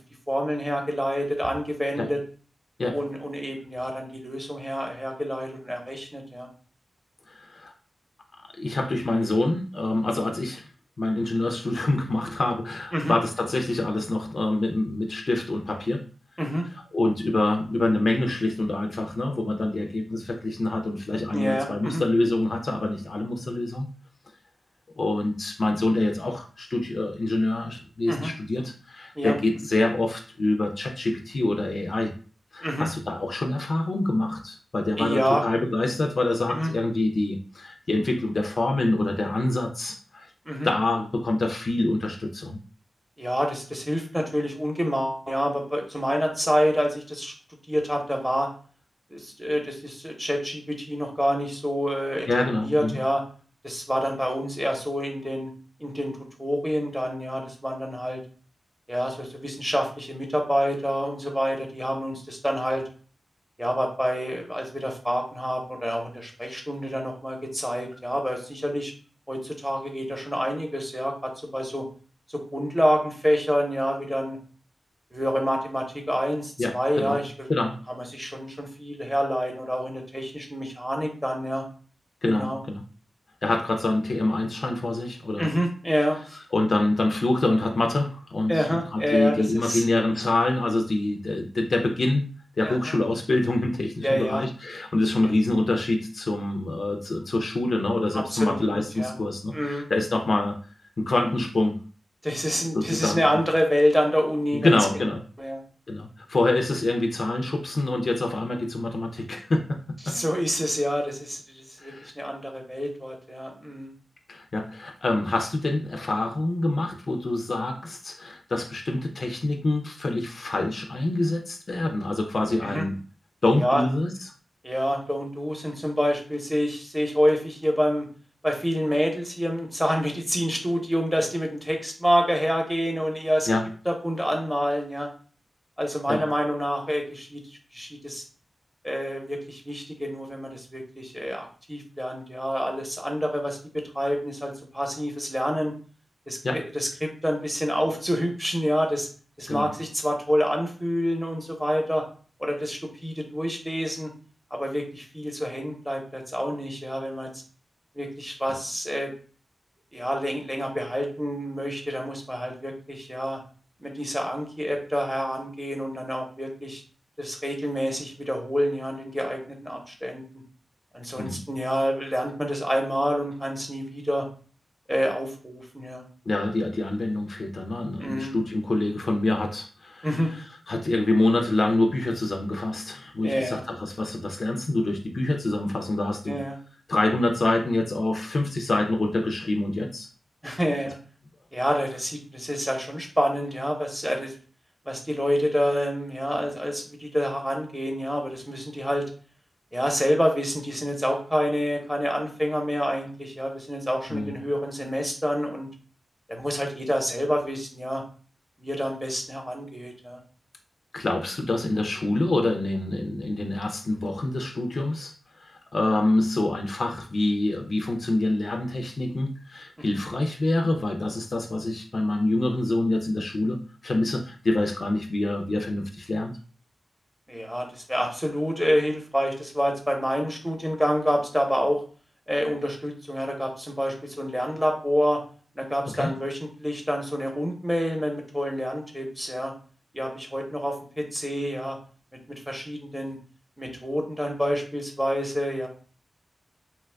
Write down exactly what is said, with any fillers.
die Formeln hergeleitet, Ja, angewendet ja. und und eben, ja, dann die Lösung her hergeleitet und errechnet, ja. Ich habe durch meinen Sohn ähm, also, als ich mein Ingenieursstudium gemacht habe, war Mhm. das tatsächlich alles noch, ähm, mit mit Stift und Papier Mhm. und über über 'ne Menge schlicht und einfach, ne, wo man dann die Ergebnisse verglichen hat und vielleicht ein oder Ja, zwei mhm. Musterlösungen hatte, aber nicht alle Musterlösungen. Und mein Sohn, der jetzt auch studi äh, Ingenieurwesen Mhm. studiert, der Ja. geht sehr oft über ChatGPT oder AI. Hast du Mhm. da auch schon Erfahrungen gemacht? Weil der war dann Ja. total begeistert, weil er sagt, Mhm. irgendwie die die Entwicklung der Formeln oder der Ansatz, Mhm. da bekommt er viel Unterstützung. Ja, das das hilft natürlich ungemein, ja, aber bei zu meiner Zeit, als ich das studiert habe, da war ist äh, das ist äh, ChatGPT noch gar nicht so, äh, Ja, genau. etabliert, Mhm. ja. Das war dann bei uns eher so in den in den Tutorien dann, ja. Das waren dann halt, ja, so so wissenschaftliche Mitarbeiter und so weiter, die haben uns das dann halt, ja, bei bei als wir da Fragen haben oder auch in der Sprechstunde dann noch mal gezeigt. Ja, aber sicherlich, heutzutage geht da schon einiges, ja, grad so bei so so Grundlagenfächern, ja, wie dann höhere Mathematik eins, Ja, zwei, ja, genau, ich äh, genau. kann man sich schon schon viel herleiten oder auch in der technischen Mechanik dann, ja, Genau, genau. genau. Er hat grad seinen T M eins Schein vor sich oder Mhm, ja. und dann dann flucht er und hat Mathe und und Aha, grad ja, die ja, die das ist imaginären Zahlen, also die der der der Beginn der Aha. Hochschulausbildung im Ja, technischen ja. Bereich und das ist schon 'n Mhm. Riesenunterschied zum äh, zu zur Schule, ne, oder selbst zum Absolut, ja. Mathe-Leistungskurs, ne? Mhm. Da ist noch mal 'n Quantensprung Das ist 'n das ist 'ne sozusagen. andere Welt an der Uni, ganz Genau, genau, genau, ja. genau. Vorher ist es irgendwie Zahlen schubsen und jetzt auf einmal geht's um Mathematik. So ist es, ja. Das ist das ist wirklich 'ne andere Welt dort, ja. Mhm. Ja, ähm, hast du denn Erfahrungen gemacht, wo du sagst, dass bestimmte Techniken völlig falsch eingesetzt werden? Also, quasi Mhm. ein „Don't Ja, do this“? ja, Don't do sind zum Beispiel sehe ich sehe ich häufig hier beim bei vielen Mädels hier im Zahnmedizinstudium, dass die mit'm Textmarker hergehen und ihr Skript Ja. da bunt anmalen, ja. Also, meiner Ja. Meinung nach, äh, geschieht geschieht das, äh, wirklich Wichtige nur, wenn man das wirklich, äh, aktiv lernt, ja. Alles andere, was die betreiben, ist halt so passives Lernen, das Skri Ja. das Skript dann 'n bisschen aufzuhübschen, ja. Das das mag Genau. sich zwar toll anfühlen und so weiter oder das stupide Durchlesen, aber wirklich viel so hängen bleibt da jetzt auch nicht, ja. Wenn man jetzt wirklich Ja. was, äh, ja, läng länger behalten möchte, dann muss man halt wirklich, ja, mit dieser Anki-App da herangehen und dann auch wirklich das regelmäßig wiederholen, ja, in den geeigneten Abständen. Mhm. Ansonsten, ja, lernt man das einmal und kann's nie wieder, äh, aufrufen, ja. Ja, die die Anwendung fehlt dann, ne? 'N Mhm. Studienkollege von mir hat Mhm. hat irgendwie monatelang nur Bücher zusammengefasst, wo Ja, ich gesagt ja. habe: „Was was was lernst 'n du durch die Bücherzusammenfassung? Da hast Ja, du ja. dreihundert Seiten jetzt auf fünfzig Seiten runtergeschrieben und jetzt?“ Ja, ja. Ja, da das sieht das ist ja schon spannend, ja, was alles was die Leute da, ähm, ja, als als wie die da herangehen, ja, aber das müssen die halt, ja, selber wissen. Die sind jetzt auch keine keine Anfänger mehr eigentlich, ja. Wir sind jetzt auch schon in den Mhm. höheren Semestern und da muss halt jeder selber wissen, ja, wie er da am besten herangeht, ja. Glaubst du, dass in der Schule oder in den in in den ersten Wochen des Studiums, ähm, so ein Fach wie wie funktionieren Lerntechniken Mhm. hilfreich wäre? Weil das ist das, was ich bei meinem jüngeren Sohn jetzt in der Schule vermisse. Der weiß gar nicht, wie er wie er vernünftig lernt. Ja, das wäre absolut, äh, hilfreich. Das war jetzt bei meinem Studiengang gab's da aber auch, äh, Unterstützung. Ja, da gab's zum Beispiel so 'n Lernlabor. Da gab's dann Okay. wöchentlich dann so 'ne Rundmail mit mit tollen Lerntipps, ja. Die habe ich heute noch auf'm PC, ja, mit mit verschiedenen Methoden dann beispielsweise, ja.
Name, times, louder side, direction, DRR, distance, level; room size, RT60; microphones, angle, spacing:
voice 1, 0.3-2.2 2.9-6.5 12.9-13.1 16.4-16.7 21.3-22.0 28.1-28.3 29.1-29.3 32.6-32.9 35.0-35.4 36.5-36.7 40.4-40.7 43.2-47.3 47.7-48.5 49.1-52.3 52.6-53.2 53.6-55.5 55.8-56.1 56.4-58.2 58.9-62.8 63.6-68.9 69.3-71.9 72.3-74.4 75.1-77.5 77.9-81.6 82.2-82.6 85.4-86.4 88.5-89.8 92.6-92.9 94.0-94.4 95.2-95.4 98.1-99.1 99.5-99.9 102.2-104.8 105.4-105.6 110.0-113.9 122.6-122.9 123.6-123.8 124.6-128.1 128.4-133.5 133.9-135.1 135.8-137.4 137.7-138.2 138.8-145.7 146.3-149.1 149.4-152.0 152.4-154.1 154.5-157.3 158.0-159.1 159.9-163.4 163.8-166.8 167.2-170.2 170.9-174.3 174.9-176.0 178.0-178.3 180.0-180.3 183.2-183.6 186.3-186.6 190.4-191.0 191.5-194.3 194.9-199.1 199.7-205.7 206.3-208.0 208.6-210.2 219.8-220.0 227.3-231.8 232.3-235.2 235.6-239.5 239.9-241.8 242.3-243.2 243.6-245.7, equal, 5° right, 1 dB, 0.8 m, -27 dB
voice 2, 7.3-7.7 8.6-10.7 11.0-16.0 16.9-23.9 25.0-32.1 32.5-40.3 40.6-42.6 52.3-53.0 76.6-77.2 77.5-77.8 82.2-82.8 83.4-85.5 86.5-92.3 92.6-100.6 101.0-101.8 102.7-103.2 104.5-105.2 105.9-110.2 111.8-112.1 114.3-122.9 123.4-124.1 133.5-133.7 136.1-136.2 146.4-146.6 149.5-149.7 171.2-171.4 176.3-180.1 180.7-186.4 186.9-190.1 204.1-204.3 210.9-215.1 215.4-226.4 235.9-236.1, left 2 dB, 55° left, 3 dB, 0.4 m, -26 dB
2.8 x 2.3 x 3.3 m, 0.40 s
wide cardioid pair, 110°, 0 cm